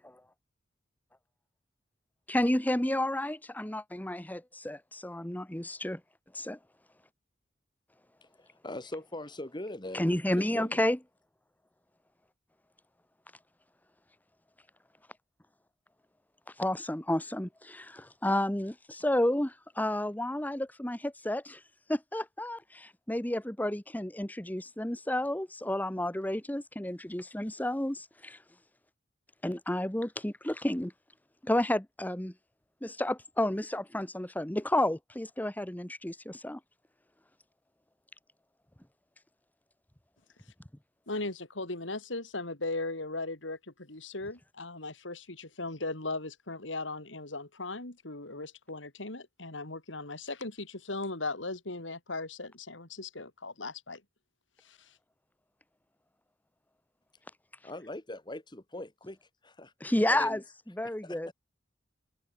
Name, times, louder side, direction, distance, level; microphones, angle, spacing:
voice 1, 2.3-6.0 6.3-6.6 10.0-11.0 16.6-21.6 21.9-28.4 29.4-30.9 31.4-32.3 32.8-36.6 59.8-60.4 60.8-61.3, left 1 dB, 10° left, 1.0 m, -31 dB
voice 2, 8.2-10.8 57.6-60.4 60.8-61.3, left 1 dB, 25° left, 2.4 m, -42 dB
voice 3, 41.1-54.0 54.6-54.9, left 2 dB, 90° left, 3.9 m, -38 dB
head